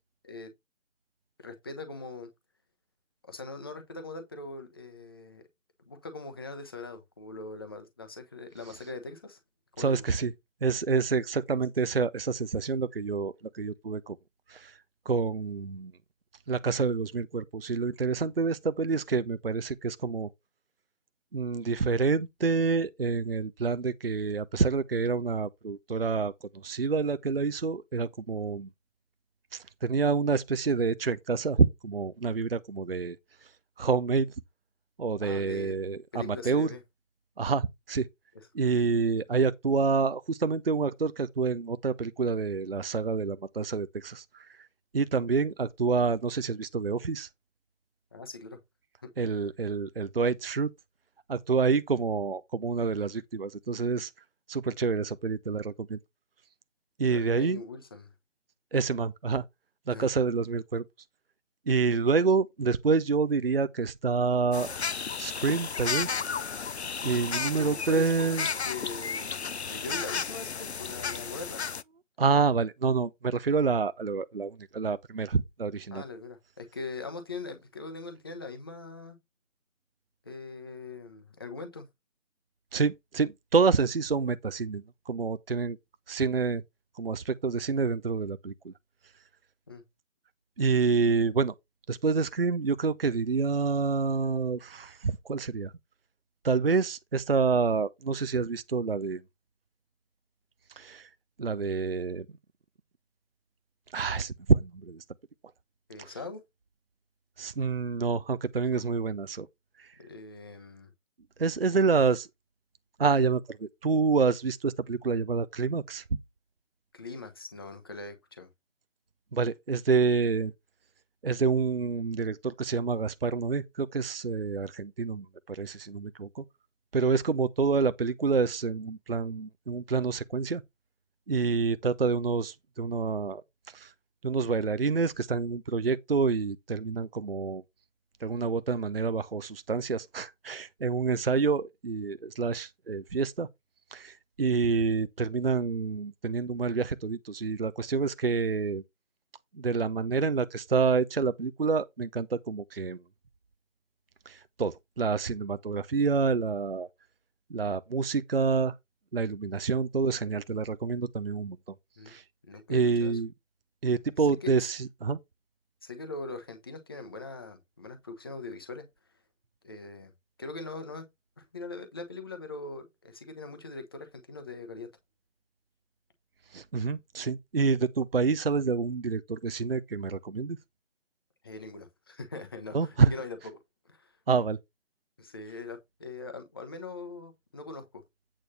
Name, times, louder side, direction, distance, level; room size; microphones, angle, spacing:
voice 1, 1.4-2.3 3.2-5.4 5.9-9.4 9.8-10.0 35.2-35.7 36.1-36.8 38.3-38.5 38.8-38.9 48.1-48.6 49.0-49.1 57.0-58.1 59.9-60.1 67.6-68.3 68.6-69.4 69.7-71.6 75.9-79.2 80.2-81.9 89.7-89.8 105.9-106.4 108.7-108.9 110.0-110.9 116.9-118.5 162.0-162.1 162.4-163.2 164.2-164.5 165.8-168.9 169.6-170.1 170.4-171.0 171.4-174.9 181.4-183.4 183.9-184.1 185.2-188.0, left 3 dB, 20° left, 1.1 m, -41 dB
voice 2, 9.8-10.3 10.6-14.2 14.5-14.8 15.1-15.9 16.5-20.3 21.3-28.7 29.5-33.2 33.8-34.3 35.0-36.7 37.4-38.1 38.5-44.5 44.9-47.3 49.2-50.7 51.3-54.1 54.5-56.0 57.0-57.6 58.7-59.4 59.9-60.8 61.7-64.8 65.2-66.2 67.0-68.5 72.2-76.0 82.7-85.8 86.1-86.6 87.0-88.7 90.6-91.5 91.9-95.7 96.4-99.2 100.8-101.1 101.4-102.3 103.9-105.0 106.0-106.2 107.4-109.5 109.8-109.9 111.4-112.3 113.0-116.0 119.3-120.5 121.2-126.4 126.9-130.6 131.3-133.4 133.7-133.9 134.2-137.6 138.2-143.5 143.9-148.8 149.5-153.0 154.3-156.9 157.5-158.7 159.1-161.6 162.1-162.2 162.7-163.3 163.8-165.2 176.5-180.6 182.7-183.1 184.3-184.6, right 4 dB, 50° right, 0.6 m, -28 dB
sound 1, 64.5-71.8, left 6 dB, 60° left, 0.5 m, -33 dB
8.9 x 4.4 x 5.4 m
figure-of-eight pair, 160°, 38 cm